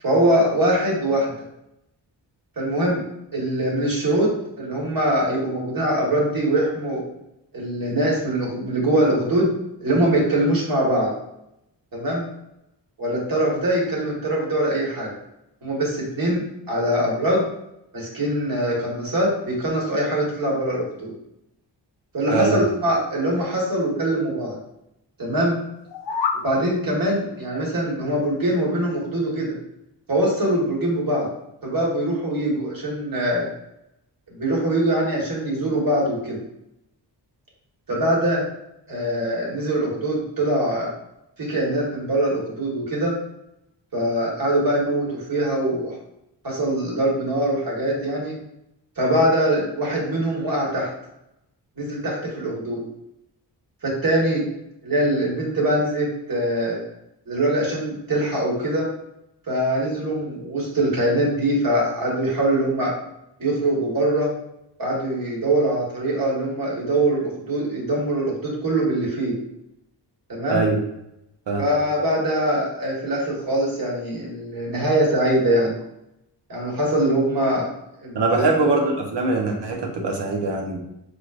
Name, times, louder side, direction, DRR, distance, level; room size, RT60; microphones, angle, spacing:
voice 1, 0.0-1.3 2.6-3.0 3.3-7.0 7.5-9.5 9.8-11.1 11.9-12.2 13.0-15.1 15.6-17.5 17.9-21.1 22.1-24.6 25.2-25.6 26.4-29.5 30.1-31.3 31.6-33.5 34.3-36.4 37.9-38.4 38.9-40.9 41.4-43.2 43.9-46.0 46.4-48.4 49.0-50.9 51.8-52.9 53.8-54.4 54.8-56.8 57.3-58.9 59.5-63.0 63.4-64.3 64.8-69.4 70.3-70.6 71.6-75.8 76.5-77.7 78.0-78.5, right 1 dB, 50° right, -3 dB, 1.6 m, -23 dB
sound 1, 25.8-26.5, left 6 dB, 75° left, 0.6 m, -26 dB
voice 2, 78.1-80.8, right 3 dB, 70° right, 1 dB, 1.1 m, -22 dB
4.8 x 3.8 x 2.5 m, 0.84 s
wide cardioid pair, 105°, 43 cm